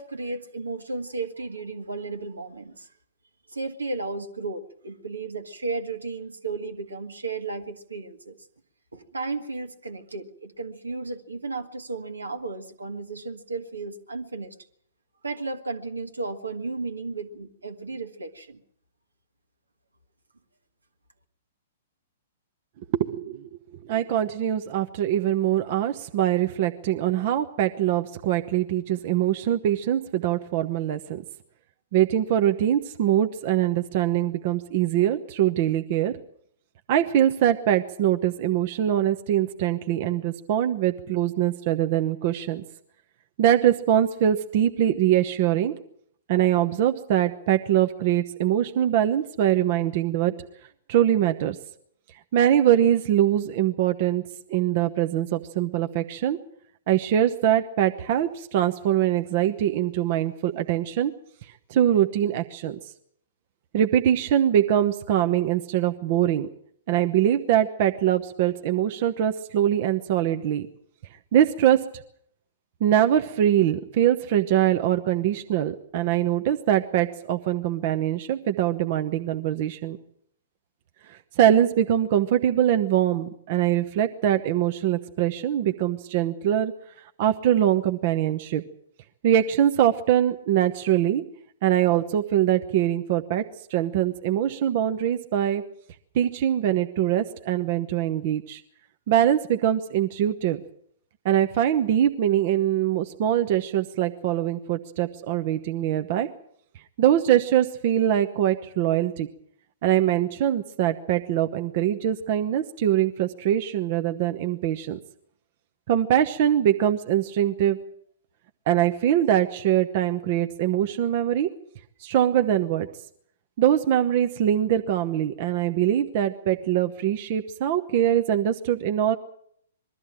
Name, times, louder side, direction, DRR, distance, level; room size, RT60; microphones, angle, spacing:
voice 1, 0.0-2.9 3.5-8.4 8.9-14.6 15.2-18.6, right 3 dB, 80° right, 6 dB, 1.8 m, -34 dB
voice 2, 22.9-23.4 23.9-31.2 31.9-36.2 36.9-42.6 43.4-45.7 46.3-50.3 50.9-51.6 52.3-54.2 54.5-56.4 56.9-61.1 61.7-62.8 63.7-66.5 66.9-70.7 71.3-71.8 72.8-80.0 81.4-86.7 87.2-88.6 89.2-91.2 91.6-93.4 93.7-95.6 96.1-98.6 99.1-100.6 101.2-106.3 107.0-109.3 109.8-115.0 115.9-117.8 118.7-121.5 122.0-122.9 123.6-129.2, right 11 dB, 45° right, 6 dB, 1.0 m, -23 dB
22.0 x 13.5 x 8.9 m, 0.67 s
figure-of-eight pair, 115°, 0 cm